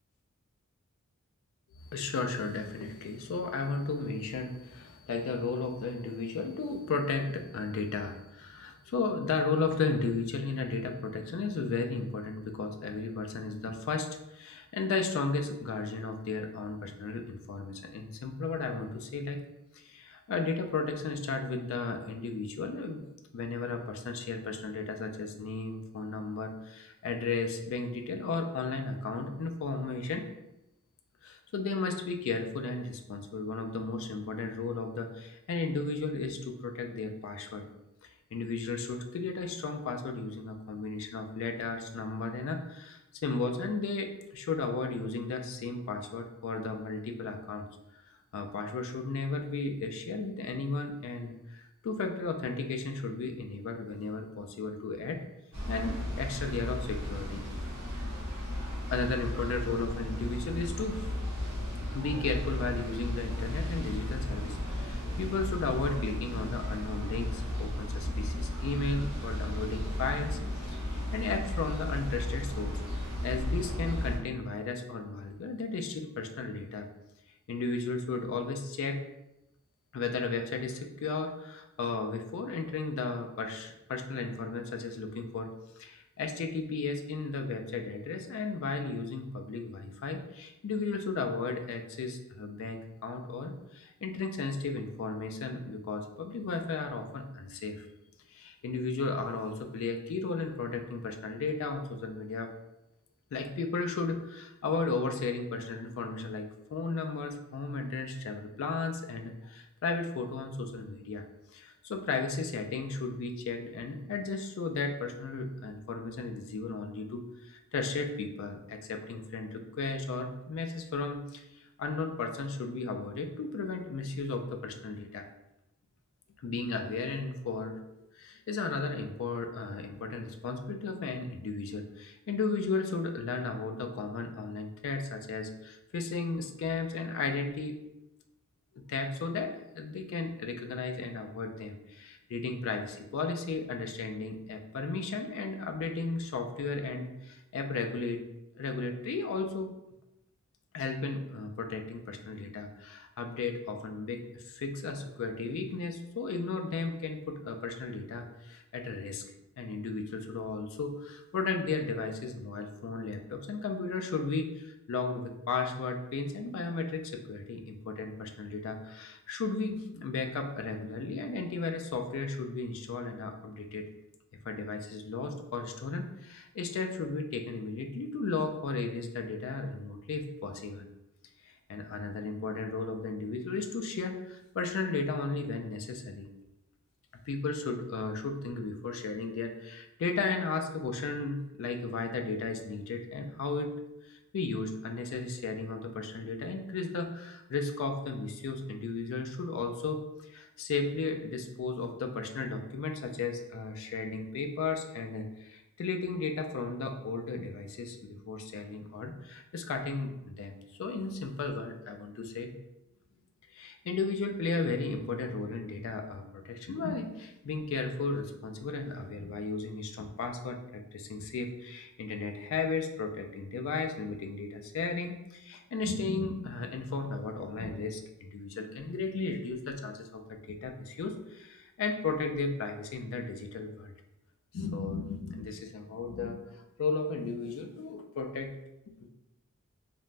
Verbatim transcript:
Sure, sure, definitely. So I want to mention like the role of the individual to protect uh, data. So the role of the individual in a data protection is very important because every person is the first and the strongest guardian of their own personal information. In simple word, I want to say like uh, data protection start with the individual. Whenever a person share personal data such as name, phone number, address, bank detail, or online account information, so they must be careful and responsible. One of the most important role of the an individual is to protect their password. Individuals should create a strong password using a combination of letters, number, and uh, symbols, and they should avoid using the same password for the multiple accounts. Uh, password should never be uh, shared with anyone, and two-factor authentication should be enabled whenever possible to add an extra layer of security. Another important role of an individual is to be careful while using the internet and digital service. People should avoid clicking on the unknown links, open suspicious email, or downloading files and apps from the untrusted source, as these can contain virus or malware that is still personal data. Individuals should always check whether a website is secure uh, before entering the pers- personal information, such as looking for H T T P S in the website address. And while using public Wi-Fi, individuals should avoid access a bank account or entering sensitive information because public Wi-Fi are often unsafe. Individuals are also play a key role in protecting personal data on social media. Like people should avoid oversharing personal information like phone numbers, home address, travel plans, and private photo on social media. So privacy settings should be checked and adjust so that personal information is visible only to trusted people. Accepting friend requests or messages from unknown persons should be avoided to prevent misuse of the personal data. Being aware and informed is another import, uh, important responsibility of an individual. Individuals should learn about the common online threats such as phishing, scams, and identity theft so that they can recognize and avoid them. Reading privacy policy, understanding app permission, and updating software and app regulate, regulatory also help in uh, protecting personal data. Update often big fix a security weakness, so ignore them can put uh, personal data at a risk. And individuals should also protect their devices. Mobile phone, laptops, and computers should be logged with password, pins, and biometric security. Important personal data should be backed up regularly, and antivirus software should be installed and updated. If a device is lost or stolen, steps should be taken immediately to log or erase the data remotely if possible. And another important role of the individual is to share personal data only when necessary. People should uh, should think before sharing their data and ask a question like why the data is needed and how it be used. Unnecessary sharing of the personal data increase the risk of the misuse. Individuals should also safely dispose of the personal documents such as uh, shredding papers and uh, deleting data from the older devices before selling or discarding them. So in simple word, I want to say individuals play a very important role in data uh, protection by being careful, responsible, and aware. By using a strong password, practicing safe internet habits, protecting device, limiting data sharing, and staying uh, informed about online risk. Individual can greatly reduce the chances of the data misuse and protect their privacy in the digital world. So, and this is about the role of individual to protect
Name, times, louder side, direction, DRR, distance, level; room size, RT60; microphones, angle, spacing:
voice 1, 1.8-19.4 19.7-23.0 23.3-30.2 31.2-37.7 38.3-47.7 48.3-55.2 55.7-57.4 58.9-61.1 61.9-76.9 77.5-79.0 79.9-85.5 85.8-97.9 98.3-102.6 103.3-111.2 111.5-121.4 121.8-125.3 126.4-127.8 128.2-137.7 138.7-148.2 148.5-149.8 150.7-159.2 159.6-173.9 174.5-180.9 181.4-186.3 187.3-193.7 194.0-212.5 213.5-233.9 234.5-236.4 236.8-238.6 238.9-239.0, left 4 dB, 60° left, 6 dB, 0.3 m, -35 dB
sound 1, 55.5-74.2, left 1 dB, 90° right, 1.1 m, -34 dB
2.5 x 2.1 x 3.1 m, 0.88 s
head